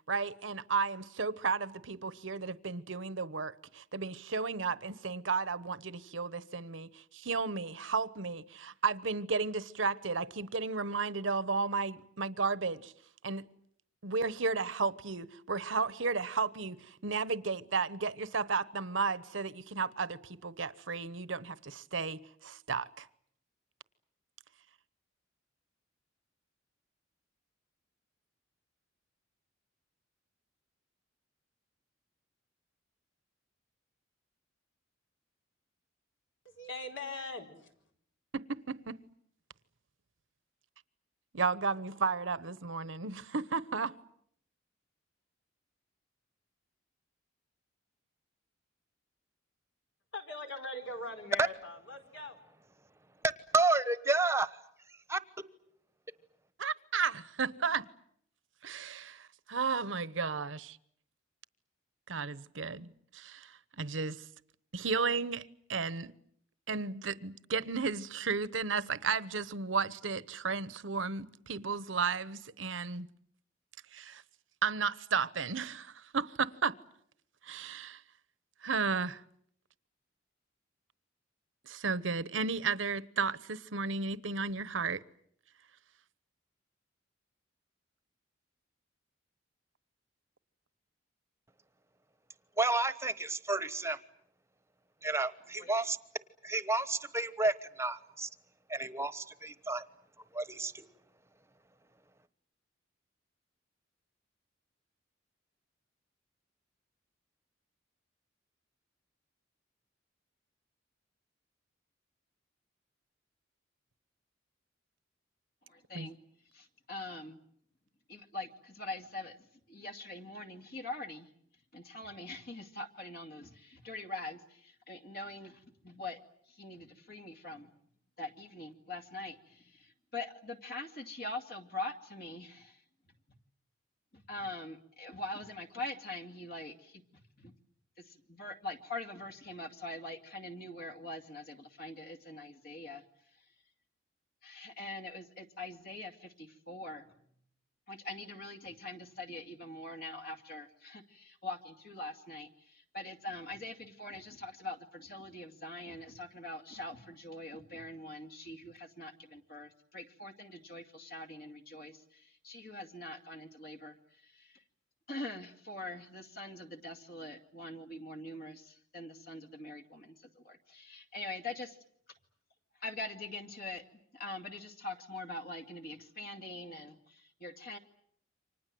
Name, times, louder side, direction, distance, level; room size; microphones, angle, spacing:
voice 1, 0.1-12.9 13.2-13.4 14.0-23.1 38.3-39.0 41.3-43.9 56.6-57.9 58.6-60.8 62.1-64.2 64.7-66.1 66.7-73.1 73.9-74.2 74.6-76.7 77.4-78.0 78.6-79.2 81.7-85.0 115.9-116.1, right 4 dB, 85° right, 1.1 m, -33 dB
voice 2, 36.6-37.5 50.1-52.4, left 2 dB, 75° left, 5.0 m, -41 dB
voice 3, 53.5-54.5 55.1-55.2 92.6-94.0 95.0-96.0 96.4-98.3 98.7-99.8 100.3-100.8, right 2 dB, 15° right, 1.1 m, -30 dB
voice 4, 115.7-116.2 116.5-117.4 118.1-119.4 119.7-121.3 121.7-126.2 126.5-127.7 128.2-132.8 134.1-137.5 138.0-143.0 144.4-147.1 147.9-164.6 165.1-171.8 172.8-173.8 174.1-177.8, left 2 dB, 50° left, 2.5 m, -43 dB
29.0 x 25.5 x 7.7 m
head